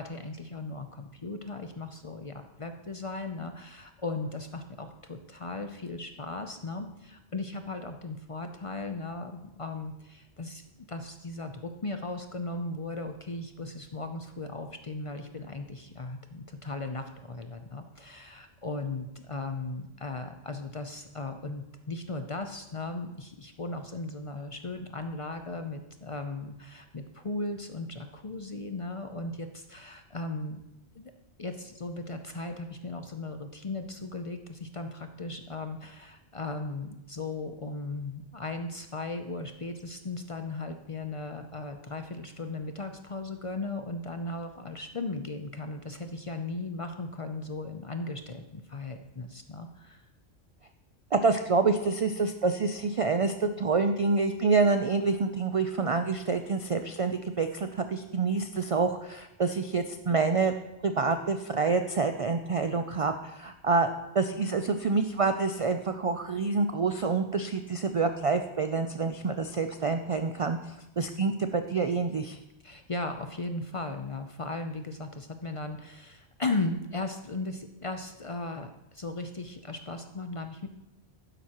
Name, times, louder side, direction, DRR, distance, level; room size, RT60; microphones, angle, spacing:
voice 1, 0.0-30.6 30.9-31.1 31.4-50.0 72.6-80.7, left 2 dB, 40° left, 6 dB, 0.5 m, -37 dB
voice 2, 51.1-60.5 60.8-63.9 64.1-72.4, right 4 dB, 50° right, 7 dB, 0.4 m, -27 dB
12.0 x 10.0 x 2.9 m, 0.91 s
omnidirectional pair, 1.1 m